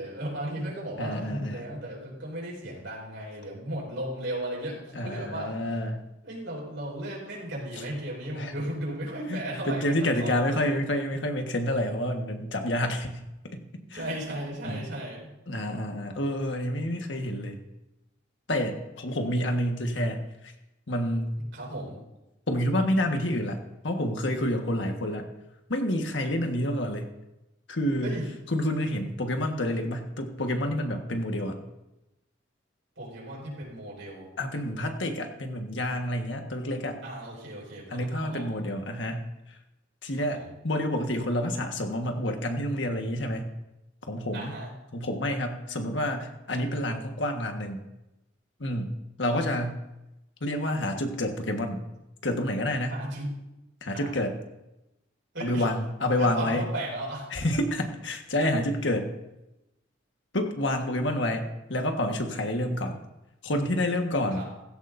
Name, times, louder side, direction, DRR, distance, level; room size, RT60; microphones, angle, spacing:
voice 1, 0.0-5.5 6.2-10.7 13.8-15.3 21.5-22.0 28.0-28.3 33.0-34.3 37.0-38.5 40.1-40.5 44.3-44.7 52.9-53.3 53.9-54.2 55.3-55.6 56.2-57.3 64.3-64.4, right 1 dB, 75° right, -4 dB, 6.0 m, -35 dB
voice 2, 1.0-1.7 4.9-6.1 8.3-8.5 9.3-13.6 13.9-14.1 14.6-14.9 15.5-17.6 18.5-20.5 20.9-21.4 22.5-25.3 25.7-27.1 27.7-28.2 28.5-31.6 34.4-37.0 37.9-39.6 40.0-43.5 44.0-44.6 44.9-47.8 48.6-48.9 49.2-49.8 50.4-51.8 52.2-53.0 53.8-54.4 55.4-56.7 57.3-59.1 60.3-63.0 63.4-64.5, left 1 dB, 70° left, 4 dB, 1.6 m, -29 dB
16.5 x 16.0 x 2.7 m, 0.95 s
head